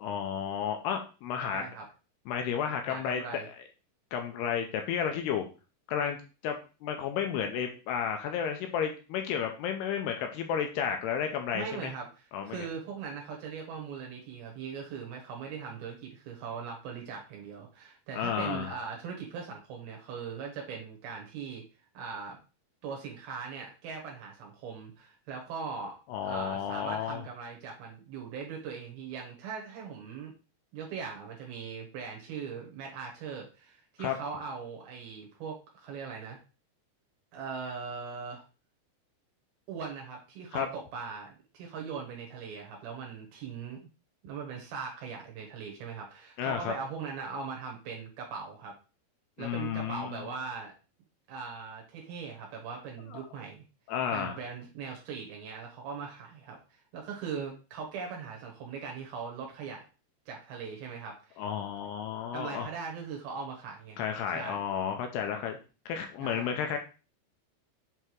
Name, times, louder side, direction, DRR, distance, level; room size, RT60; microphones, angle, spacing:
voice 1, 0.0-1.6 2.3-3.2 4.1-5.4 5.9-6.6 6.8-11.9 12.3-12.7 18.1-18.8 26.1-27.2 34.0-34.1 40.5-40.7 46.4-46.7 49.4-50.2 53.1-53.2 53.9-54.4 61.4-62.7 64.0-65.6 65.9-66.8, left 8 dB, 85° left, 5 dB, 2.5 m, -32 dB
voice 2, 1.5-1.9 2.9-3.5 11.5-21.6 21.9-22.4 22.8-30.3 30.7-36.4 37.3-38.4 39.7-43.8 44.2-48.8 49.4-50.7 51.3-53.6 54.1-59.8 60.3-61.4 62.3-64.0 64.3-64.6 66.2-66.7, right 5 dB, 70° right, 0 dB, 2.8 m, -40 dB
7.5 x 3.4 x 4.6 m, 0.34 s
omnidirectional pair, 5.1 m